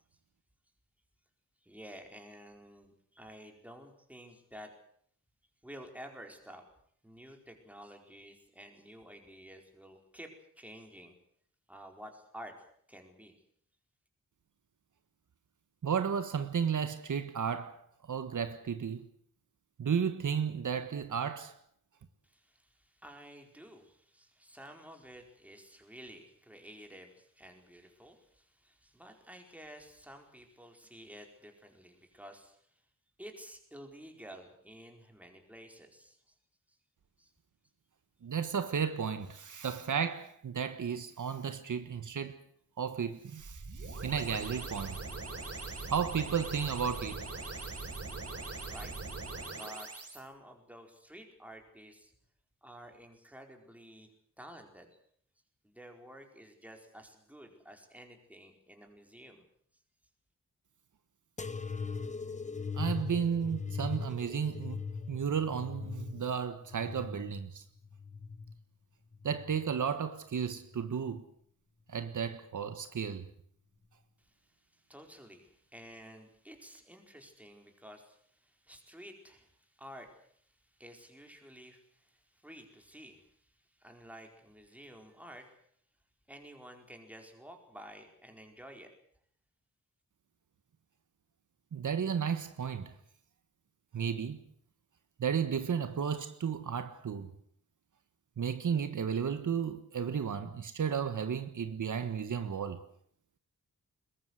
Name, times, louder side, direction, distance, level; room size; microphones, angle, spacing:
voice 1, 1.6-4.7 5.6-6.6 7.0-11.1 11.7-13.3 22.2-32.8 33.2-36.3 36.7-36.8 37.2-37.3 47.6-47.7 48.6-48.9 49.5-52.1 52.6-54.1 54.4-55.0 55.6-59.4 74.2-85.5 86.3-88.9, equal, 5° right, 4.7 m, -52 dB
voice 2, 15.8-19.1 19.8-21.6 38.2-42.4 42.8-45.0 45.9-47.2 62.7-64.8 65.1-67.6 69.2-71.2 71.9-73.3 91.7-92.9 93.9-94.4 95.2-97.3 98.4-102.8, right 7 dB, 70° right, 1.5 m, -33 dB
sound 1, 43.4-50.2, right 3 dB, 50° right, 6.0 m, -41 dB
sound 2, 61.4-68.6 69.1-69.9 70.6-71.2 72.1-72.3, left 4 dB, 25° left, 1.0 m, -40 dB
22.5 x 20.5 x 8.1 m
wide cardioid pair, 150°, 31 cm